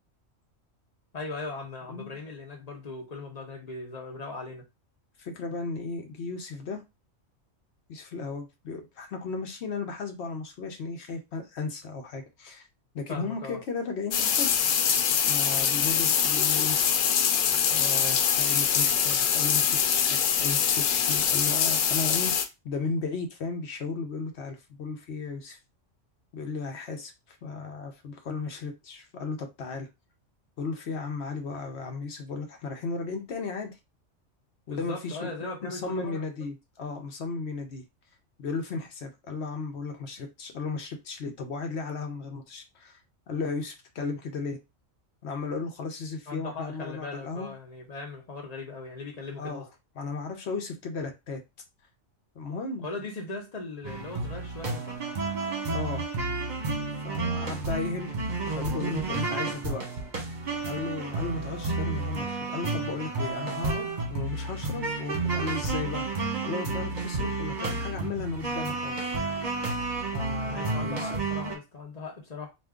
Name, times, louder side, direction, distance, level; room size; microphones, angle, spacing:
voice 1, 1.1-4.6 13.1-13.6 34.7-36.2 46.3-49.7 52.8-55.0 70.5-72.5, left 3 dB, 35° left, 1.0 m, -39 dB
voice 2, 5.2-6.8 7.9-12.7 12.9-14.5 15.3-16.8 17.7-25.6 26.3-29.9 30.6-33.7 34.7-37.8 38.4-43.0 43.3-44.6 45.2-47.5 49.4-49.7 50.0-51.4 52.4-52.9 55.7-56.0 57.0-58.2 58.5-59.9 60.7-69.0 70.1-71.1, left 4 dB, 60° left, 1.0 m, -35 dB
sound 1, 14.1-22.4, left 8 dB, 90° left, 1.0 m, -24 dB
sound 2, 53.8-71.5, right 3 dB, 40° right, 1.0 m, -31 dB
2.7 x 2.5 x 3.6 m
omnidirectional pair, 1.3 m